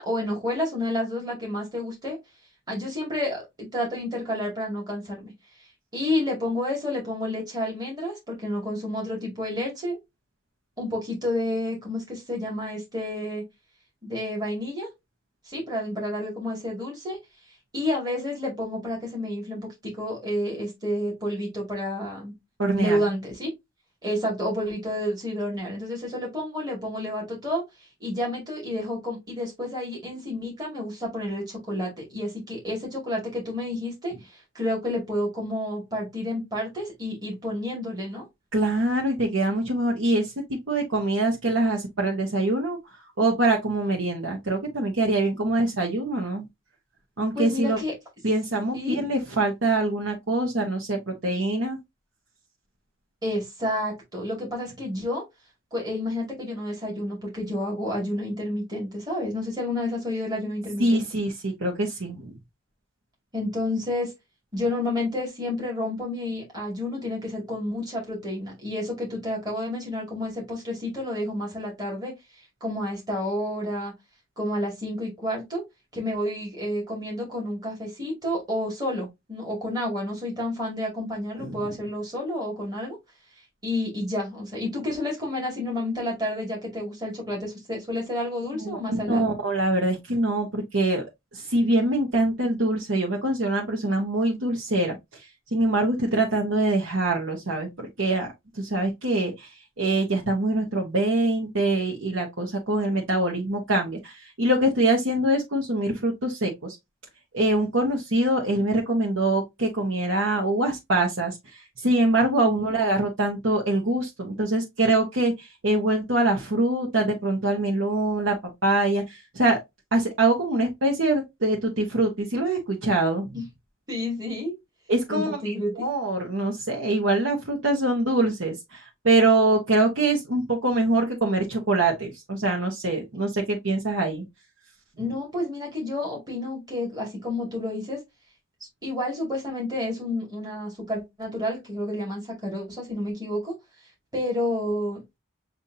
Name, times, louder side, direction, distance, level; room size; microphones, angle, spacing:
voice 1, 0.0-2.2 2.7-5.3 5.6-5.7 5.9-10.0 10.8-13.4 14.0-14.9 15.4-17.2 17.7-22.3 22.8-23.5 24.0-27.6 28.0-38.2 47.3-47.9 48.7-49.0 53.2-55.2 55.7-61.1 63.3-64.1 64.5-73.9 74.4-75.6 75.9-83.0 83.6-89.3 112.4-112.7 123.3-123.4 123.9-124.5 125.1-125.9 135.0-138.0 138.8-143.5 144.1-145.0, left 1 dB, 20° right, 2.2 m, -30 dB
voice 2, 22.6-23.0 38.5-40.3 40.7-42.8 43.2-46.4 47.2-47.8 48.2-51.8 60.8-62.3 81.4-81.7 88.5-91.0 91.3-98.3 98.5-106.8 107.3-118.4 118.6-119.6 119.9-123.3 124.9-134.2, right 2 dB, 75° right, 1.1 m, -24 dB
7.0 x 2.7 x 2.7 m
head